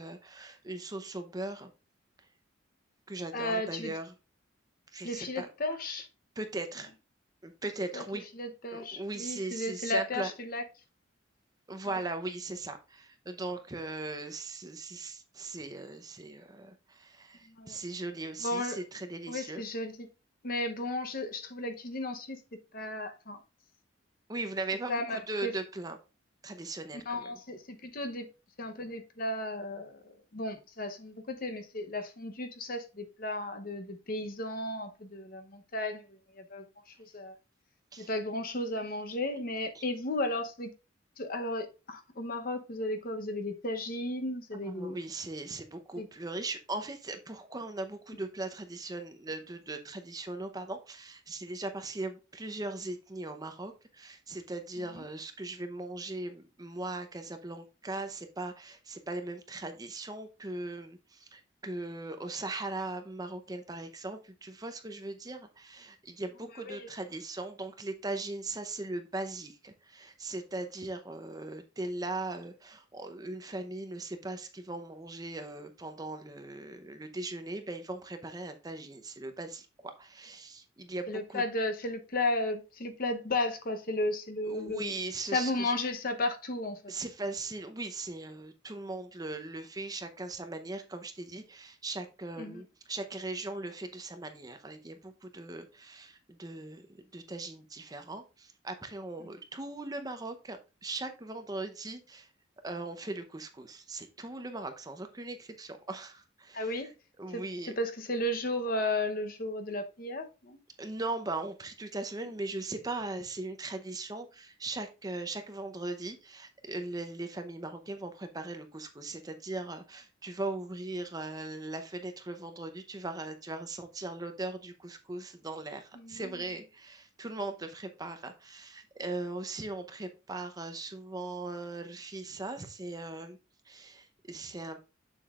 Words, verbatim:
heu, une sauce au beurre que j'adore Heu, tu veux d d'ailleurs. Je les sais filets de pas. perche? Peut-être, peut-être OK, oui. filets de perche. Oui, Oui, c'est c'est les c'est c'est c'est la un perche plat du lac. Ouais. voilà, oui, c'est ça. Donc heu, c c c c'est, heu c'est, heu, Ouais. c'est joli Bon aussi, c'est le très oui, c'est délicieux. joli. Mais bon, je je trouve la cuisine en Suisse, c'est pas enfin, Oui, vous n'avez c'est pas pas beaucoup ma de de préf plats traditionnels quand non, même. c'est c'est plutôt des c'est un peu des plats, heu, bon, ça a son bon côté, mais c'est la fondue, tout ça, c'est des plats de de paysans, un peu de la montagne où il y a pas grand-chose à il y a pas grand-chose à manger. Mais et vous alors, c'est t alors au Maroc, vous avez quoi? Vous avez les tagines, vous avez Ah les oui, c'est c'est beaucoup les plus riche. En fait, pourquoi on a beaucoup de plats tradition de de de traditionnels, pardon, c'est déjà parce qu'il y a plusieurs ethnies au Maroc. C'est-à-dire, mmh heu, ce que je vais manger moi à Casablanca, c'est pas c'est pas les mêmes traditions que que au Sahara marocain, par exemple. Tu vois ce que je veux dire? Il y a Oui, beaucoup de oui. traditions, donc les tagines, ça, c'est le basique. C'est-à-dire, heu, tu es là, heu, on une famille ne sait pas ce qu'ils vont manger, heu, pendant le le déjeuner, ben, ils vont préparer un tagine, c'est le basique, quoi. Il y a C'est le beaucoup plat de c'est le plat, heu, c'est le plat de base, quoi, c'est le c'est le le oui, ce ça, vous ce mangez ça partout, en fait. c'est facile, oui, c'est, heu, tout le monde le le fait, chacun sa manière. Comme je t'ai dit, chaque, hem, Mmh chaque région le fait de sa manière. Il y a beaucoup de de de tagines différents. Après on mh. tout le Maroc, chaque vendredi, heu, on fait le couscous. C'est tout le Maroc, sans aucune exception. Ah oui? C'est c'est Oui. parce que c'est le jour, heu, le jour de la prière, non? Non, bah, on prie toute la semaine, mais je sais pas, heu, c'est une tradition. Chaque, heu, chaque vendredi, heu, les les familles marocaines vont préparer le couscous. C'est-à-dire, heu, tu vas ouvrir, heu, la fenêtre le vendredi, tu vas re tu vas ressentir l'odeur du couscous dans l'air. C'est Mmh. vrai, tout le monde le prépare. Heu, aussi, on prépare, heu, souvent, heu, rfissa, c'est, heu, c'est un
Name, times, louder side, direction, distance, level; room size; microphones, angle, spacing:
voice 1, 0.0-1.7 2.2-2.3 3.1-4.1 4.9-5.5 6.4-6.9 7.4-8.2 8.7-10.3 11.7-19.6 24.3-26.0 26.4-27.3 37.9-38.1 39.7-39.8 44.5-79.7 80.0-81.4 84.5-85.7 86.9-102.3 102.6-106.8 107.2-107.8 110.8-133.4 133.6-134.8, right 2 dB, 20° right, 0.7 m, -39 dB
voice 2, 3.3-3.9 5.0-6.1 7.9-8.0 8.4-10.6 17.5-17.8 18.4-18.8 19.3-20.1 20.4-22.4 22.7-23.4 24.9-25.5 27.1-28.3 28.6-37.3 38.0-40.7 41.2-45.0 46.0-46.1 54.9-55.0 66.7-66.9 81.1-84.9 85.3-86.9 92.4-92.6 106.5-106.9 107.3-107.4 107.8-110.6 125.9-126.4, left 1 dB, 45° left, 0.8 m, -34 dB
7.1 x 6.9 x 2.4 m
head